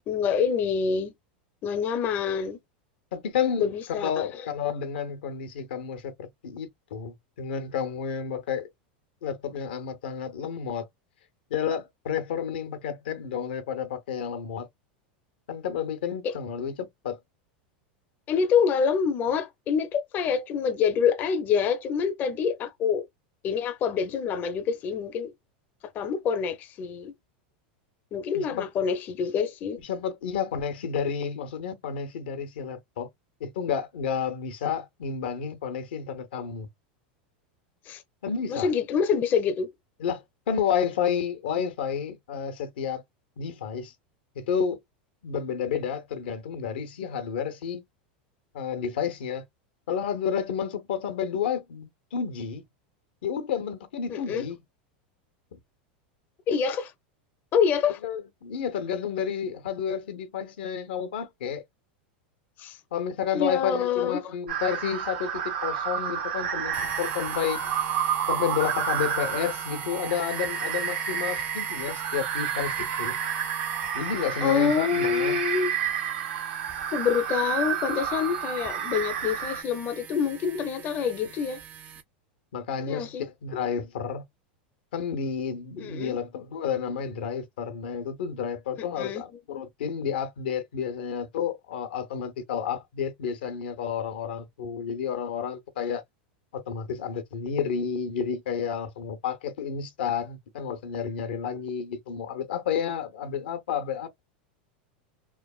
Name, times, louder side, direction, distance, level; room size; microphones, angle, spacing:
voice 1, 0.1-1.1 1.6-2.6 3.6-4.3 16.2-16.3 18.3-23.1 23.4-25.3 26.0-27.1 28.1-29.8 37.9-38.0 38.5-39.7 54.1-54.4 56.5-56.9 57.5-58.0 62.6-62.8 63.3-64.3 74.4-75.7 76.9-81.6 82.9-83.2 85.8-86.2 88.8-89.2, left 7 dB, 35° left, 0.5 m, -26 dB
voice 2, 3.1-8.7 9.2-10.9 11.5-14.7 15.5-17.2 28.3-28.7 29.8-33.1 33.4-36.7 38.2-38.7 40.0-43.0 43.4-43.9 44.3-44.8 45.2-47.8 48.5-49.4 49.9-52.7 53.2-54.6 55.5-55.6 58.0-61.6 62.9-67.6 68.3-73.2 73.9-75.4 82.5-84.2 84.9-96.0 96.5-104.2, left 7 dB, 85° left, 0.8 m, -31 dB
sound 1, 64.5-79.6, right 8 dB, 90° right, 1.2 m, -30 dB
sound 2, 66.7-82.0, right 8 dB, 30° right, 0.6 m, -41 dB
3.3 x 2.1 x 2.3 m
supercardioid pair, 125°, 5 cm